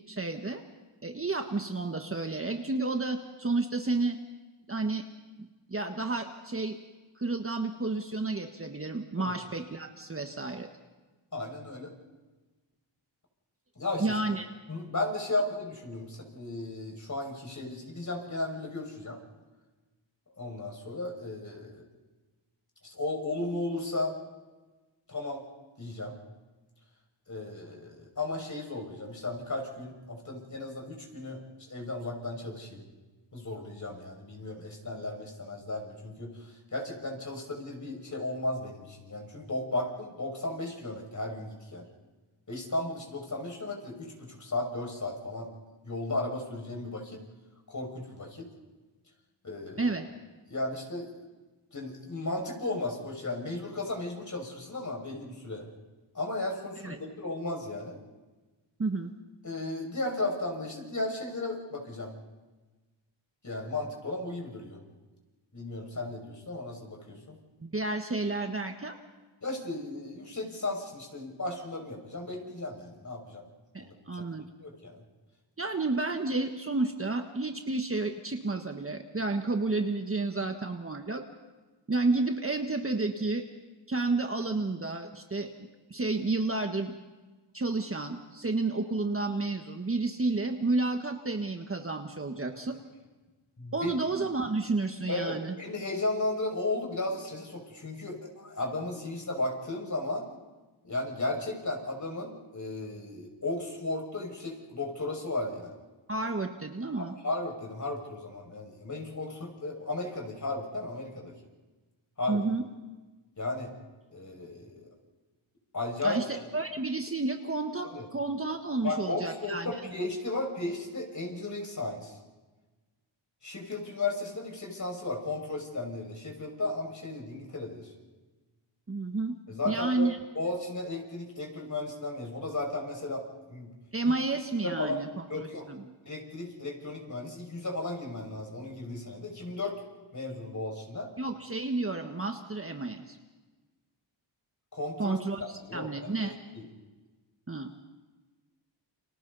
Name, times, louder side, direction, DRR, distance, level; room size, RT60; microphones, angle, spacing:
voice 1, 0.1-0.6 1.0-4.2 4.7-5.0 5.7-6.8 7.2-10.7 14.0-14.5 49.8-50.0 56.8-57.0 58.8-59.1 67.6-69.0 73.7-74.4 75.6-81.2 81.9-83.4 83.9-86.9 87.5-92.8 93.7-95.5 106.1-107.2 112.3-112.6 116.0-119.8 128.9-129.4 129.6-130.2 133.9-135.2 135.7-135.8 141.2-143.2 145.0-146.3 147.5-147.7, right 3 dB, 25° right, 4 dB, 1.5 m, -31 dB
voice 2, 11.3-11.9 13.8-14.2 14.7-19.2 20.4-21.8 22.8-24.1 25.1-25.4 25.8-26.1 27.3-32.8 33.3-41.8 42.5-45.5 45.8-47.2 47.7-48.5 49.4-49.9 50.5-51.1 51.7-55.7 56.1-58.0 59.4-62.1 63.4-64.8 65.5-67.4 69.4-73.5 73.8-73.9 74.6-75.0 93.6-93.9 95.1-100.3 100.8-105.7 106.9-111.3 112.2-112.4 113.4-113.7 114.1-114.9 115.7-116.2 117.9-118.0 118.8-122.2 123.4-127.9 129.5-133.7 134.6-135.0 135.3-135.7 136.0-139.7 140.1-141.1 144.7-145.2 145.7-146.6, left 2 dB, 35° left, 1 dB, 6.4 m, -35 dB
29.5 x 25.5 x 4.2 m, 1.2 s
cardioid pair, 80°, 49 cm